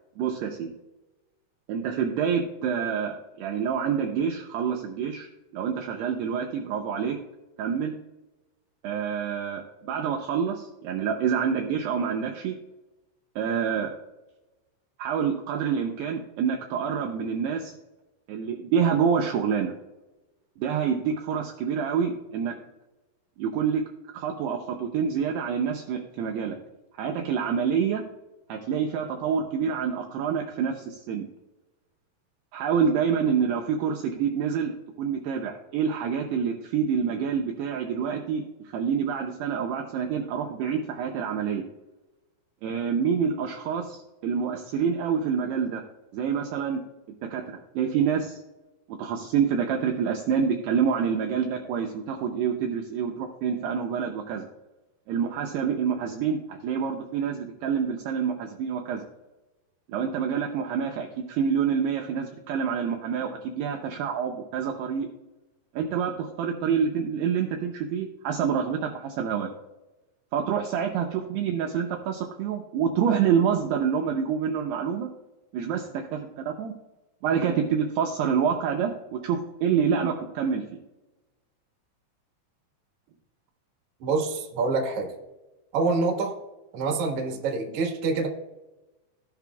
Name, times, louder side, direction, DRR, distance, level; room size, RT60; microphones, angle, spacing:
voice 1, 0.2-0.7 1.7-7.2 7.6-8.0 8.8-12.6 13.4-13.9 15.0-17.7 18.3-19.7 20.6-22.6 23.4-23.8 24.1-26.6 27.0-28.0 28.5-31.3 32.5-34.7 35.0-38.4 38.7-41.7 42.6-45.8 46.1-46.8 47.2-48.4 48.9-54.5 55.1-59.0 59.9-65.1 65.7-69.5 70.3-75.1 75.5-76.7 77.2-80.6, right 7 dB, 85° right, 2 dB, 2.3 m, -27 dB
voice 2, 84.0-85.1 85.7-86.3 86.7-88.3, right 4 dB, 70° right, 0 dB, 1.8 m, -26 dB
17.0 x 5.9 x 2.3 m, 1.1 s
omnidirectional pair, 5.6 m